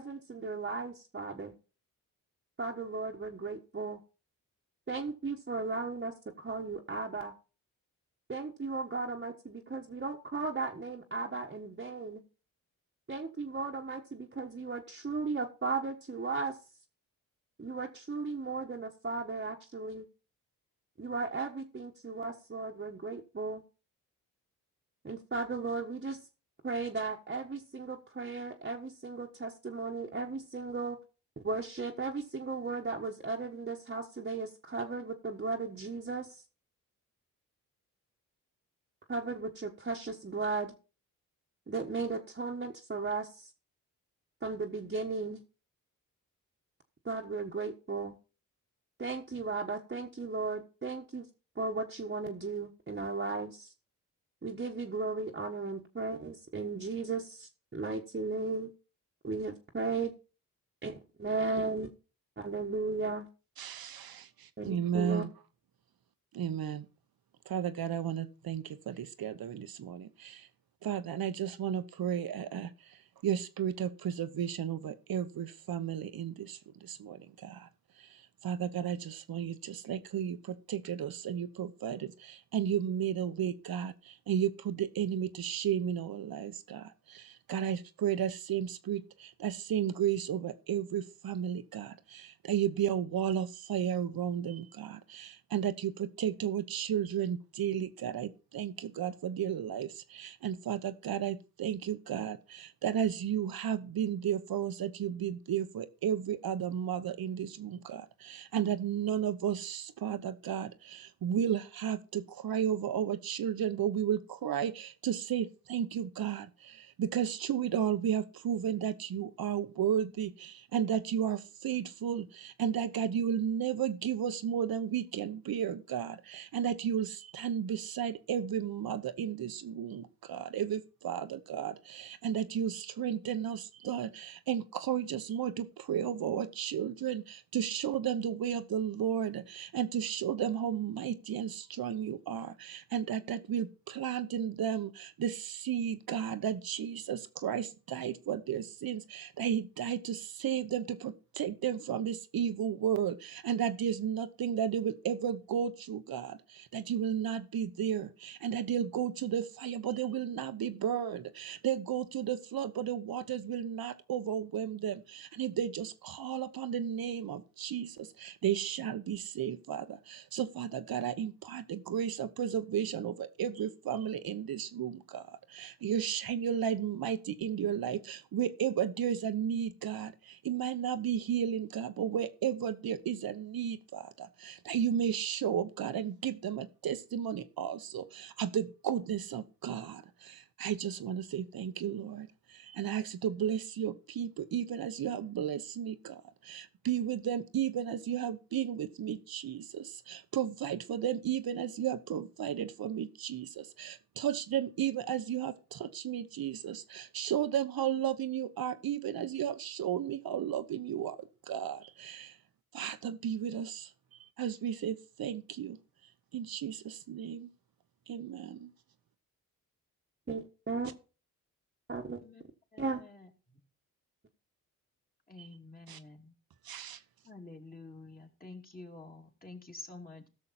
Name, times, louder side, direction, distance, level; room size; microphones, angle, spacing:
voice 1, 0.0-1.5 2.6-4.0 4.9-6.1 6.4-7.3 8.3-12.2 13.1-16.6 17.6-20.0 21.0-23.6 25.0-26.2 26.6-31.0 31.4-36.3 39.1-40.7 41.7-43.5 44.4-45.4 47.0-48.2 49.0-51.2 51.5-53.7 54.4-58.7 59.2-60.1 60.8-61.9 62.4-63.3 64.6-65.2 220.3-220.9 221.9-222.2 222.8-223.0, right 4 dB, 30° right, 1.4 m, -36 dB
voice 2, 63.6-65.3 66.3-66.8 67.5-70.5 70.8-77.7 78.0-175.2 175.5-192.3 192.7-196.2 196.5-211.2 211.5-212.3 212.7-213.9 214.4-215.8 216.3-217.5 218.1-218.7 225.9-226.0 226.6-227.0, right 9 dB, 70° right, 1.1 m, -33 dB
voice 3, 222.7-223.6 225.3-226.3 227.2-230.3, left 2 dB, 25° left, 2.6 m, -49 dB
15.5 x 6.4 x 4.3 m
cardioid pair, 60°, 37 cm